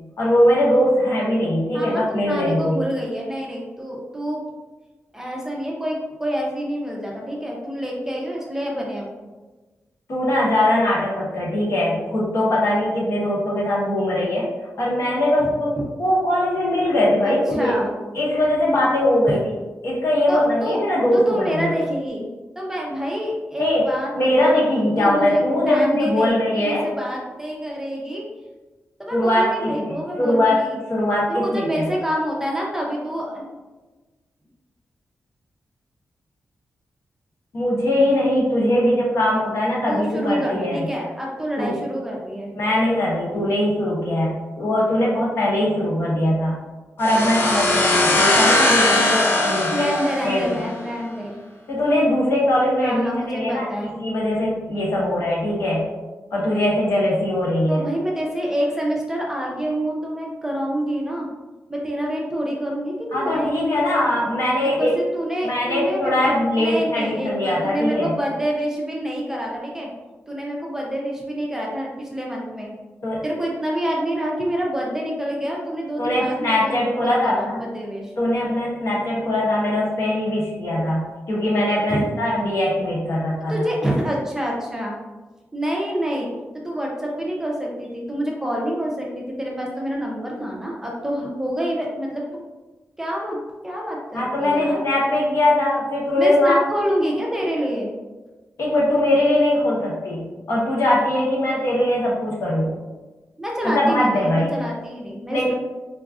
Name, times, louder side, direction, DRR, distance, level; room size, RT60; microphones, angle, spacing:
voice 1, 0.2-2.8 10.1-14.5 14.8-17.8 18.1-19.4 19.8-21.7 23.6-23.8 24.1-26.9 29.1-30.6 30.9-31.9 37.5-40.9 41.6-41.8 42.5-46.5 47.0-49.9 50.2-50.6 51.7-53.7 54.0-55.9 56.3-57.8 63.1-64.9 65.4-68.1 73.0-73.2 76.0-77.7 78.2-83.5 94.1-96.6 98.6-102.7 103.6-104.6 105.3-105.5, left 1 dB, 65° left, -5 dB, 1.0 m, -21 dB
voice 2, 1.7-4.4 5.1-9.2 15.4-15.5 17.2-17.9 19.3-19.4 20.3-20.8 21.1-22.3 22.6-24.6 25.0-28.2 29.0-30.8 31.3-33.5 39.9-42.5 49.7-51.4 52.8-53.9 57.7-61.3 61.7-64.1 64.6-66.3 66.6-69.9 70.3-72.7 73.2-78.1 81.9-82.1 83.5-85.0 85.5-86.3 86.6-92.2 93.0-94.9 96.2-97.9 103.4-105.5, equal, 10° right, -2 dB, 0.5 m, -27 dB
sound 1, 47.0-50.7, left 2 dB, 45° left, 0.5 m, -20 dB
3.9 x 2.4 x 2.4 m, 1.2 s
wide cardioid pair, 140°, 5 cm